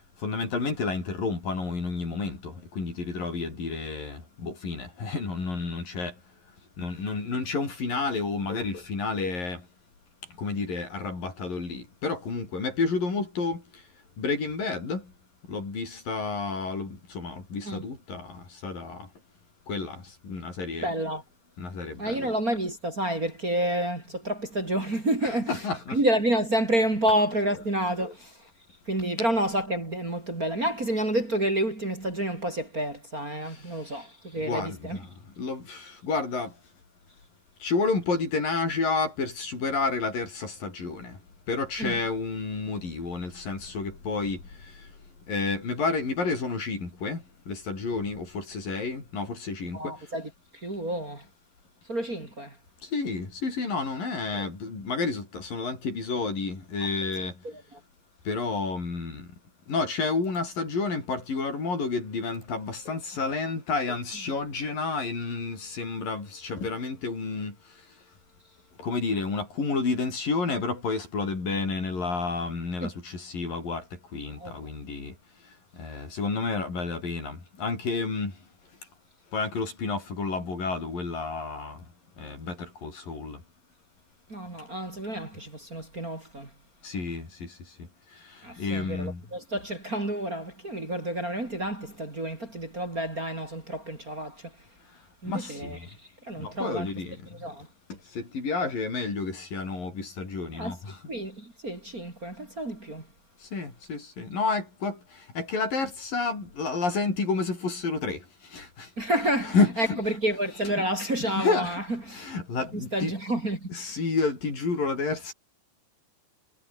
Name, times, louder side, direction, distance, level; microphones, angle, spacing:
voice 1, 0.2-6.1 6.8-9.6 10.4-13.6 14.2-15.0 15.5-18.3 18.6-19.1 19.7-20.0 20.2-20.9 21.6-22.3 25.2-26.0 28.0-28.1 34.4-35.0 35.4-36.5 37.6-41.1 41.5-44.4 45.3-47.2 47.5-49.9 52.9-57.3 58.3-59.3 59.7-67.5 68.8-73.8 74.1-75.1 75.8-78.3 79.3-81.8 82.2-83.4 86.8-87.5 88.6-89.2 95.3-95.8 96.4-97.2 98.2-101.0 103.5-105.0 105.4-108.2 108.5-108.9 109.4-110.0 111.2-111.8 112.1-113.1 113.7-115.3, left 4 dB, 65° left, 8.7 m, -30 dB
voice 2, 20.8-21.2 22.0-28.5 28.9-35.0 41.8-42.0 49.7-51.3 51.9-52.6 54.3-54.5 57.4-57.8 72.8-72.9 74.4-74.7 84.3-86.5 88.4-94.5 95.2-96.0 96.2-96.9 97.3-97.7 100.5-100.8 101.1-103.1 109.0-112.3 112.7-113.9, right 1 dB, 25° right, 4.2 m, -29 dB
omnidirectional pair, 4.3 m